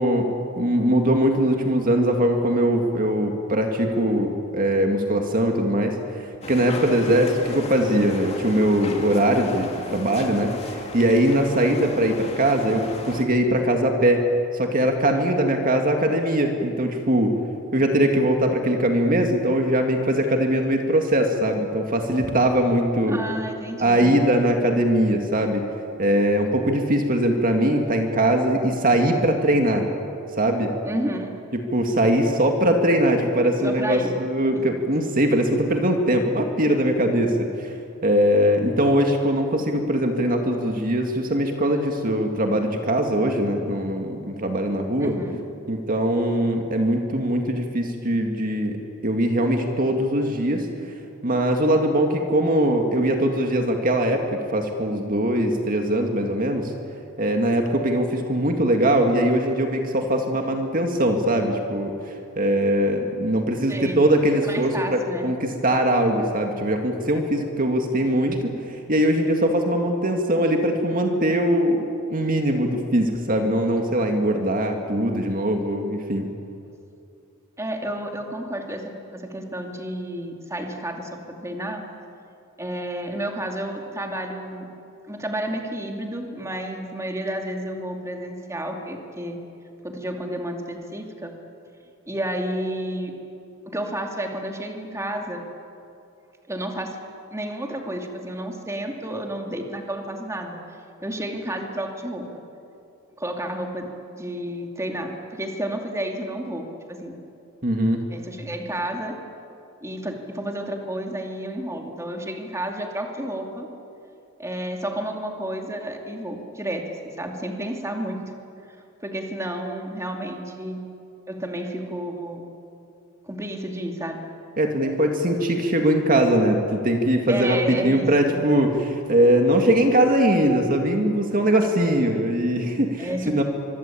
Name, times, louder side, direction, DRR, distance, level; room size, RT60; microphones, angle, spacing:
voice 1, 0.0-14.2 14.5-17.4 17.7-23.2 23.8-25.6 26.0-29.9 30.4-30.7 31.5-37.7 38.0-45.1 45.7-48.8 49.0-50.7 51.2-56.7 57.2-61.9 62.4-68.5 68.9-71.8 72.1-76.3 107.6-108.1 124.6-133.4, right 1 dB, 45° right, 3 dB, 2.2 m, -21 dB
sound 1, 6.4-13.2, left 2 dB, 30° left, 2.6 m, -35 dB
voice 2, 23.1-24.1 30.8-31.4 33.6-34.1 34.5-34.6 45.0-45.4 63.7-64.0 64.4-65.3 77.6-81.8 82.6-84.7 85.1-89.4 89.8-91.3 92.1-93.1 93.7-95.4 96.5-97.0 97.3-100.6 101.0-102.3 103.2-107.2 108.1-109.1 109.8-113.7 114.4-118.2 119.0-120.8 121.3-122.4 123.2-124.2 127.3-128.4 133.0-133.4, right 1 dB, 15° right, 2 dB, 2.6 m, -31 dB
25.0 x 24.0 x 8.6 m, 2.6 s
head